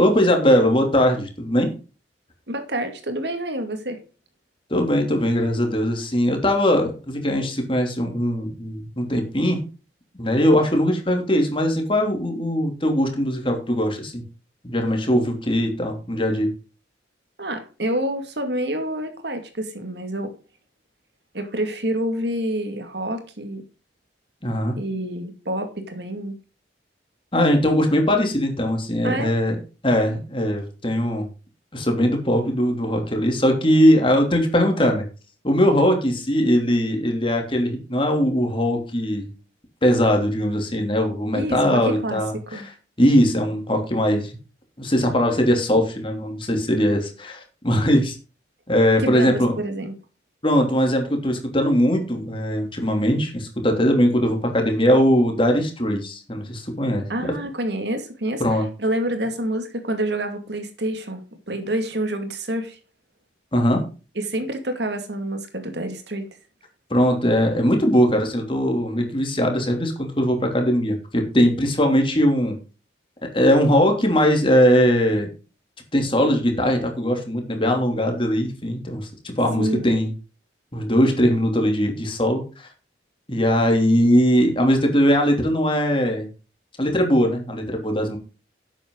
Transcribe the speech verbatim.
Opa, Isabela, boa tarde, tudo bem? Boa tarde, tudo bem, Rainha? Você? Tô bem, tô bem, graças a Deus. Assim, eu tava, vi que a gente se conhece um, um, um tempinho, né? Eu acho que eu nunca te perguntei isso, mas assim, qual é o, o, o teu gosto musical que tu gosta, assim? Geralmente ouve o quê e tal, no dia a dia? Ah, eu sou meio eclética, assim, mas eu, eu prefiro ouvir rock Aham. e pop também. Ah, a gente tem um gosto bem parecido, então, assim, Ah, é? é, é, é, é, eu tenho, eu sou bem do pop, do, do rock ali, só que aí eu tenho que te perguntar, né? O meu rock em si, ele, ele é aquele, não é o, o rock pesado, digamos assim, né? O Isso, rock metal e tal. clássico. Isso, é um rock mais. Não sei se a palavra seria soft, né? Não sei se seria essa. Mas, é, Que por bandas, por exemplo, exemplo? pronto, um exemplo que eu estou escutando muito é, ultimamente, escuto até também quando eu vou para academia, é o Dire Straits. Eu não sei se tu conhece. É, Ah, conheço, conheço. pronto. Eu lembro dessa música quando eu jogava PlayStation. O Play dois tinha um jogo de surf. Aham. E sempre tocava essa música do Dire Straits. Pronto, é, é muito boa, cara. Assim, eu tô meio que viciado, eu sempre escuto quando eu vou para academia. Porque tem principalmente um. É é um rock, mas é, tipo, tem solos de guitarra e tal, que eu gosto muito, né? Bem alongado ali, enfim. Então, tipo, a música Sim. tem uns dois, três minutos ali de, de solo. E aí, ao mesmo tempo, também a letra não é. A letra é boa, né? A letra é boa das músicas.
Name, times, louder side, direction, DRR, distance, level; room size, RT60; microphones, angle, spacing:
voice 1, 0.0-1.7 4.7-9.6 10.2-14.2 14.6-16.5 24.4-24.8 27.3-29.5 29.8-31.3 31.7-35.0 35.4-39.3 39.8-42.6 43.0-44.4 44.8-48.1 48.7-49.5 50.4-57.3 58.4-58.6 63.5-63.8 66.9-72.6 73.3-75.3 75.9-80.1 80.7-82.4 83.3-86.3 86.8-88.2, equal, 30° left, 3 dB, 3.2 m, -20 dB
voice 2, 2.5-4.0 17.4-20.3 21.3-23.6 24.8-26.4 29.0-29.3 41.3-42.7 49.0-49.9 57.1-62.8 64.1-66.3 79.6-79.9, right 1 dB, 65° right, 7 dB, 2.4 m, -28 dB
12.0 x 9.0 x 4.0 m, 0.34 s
head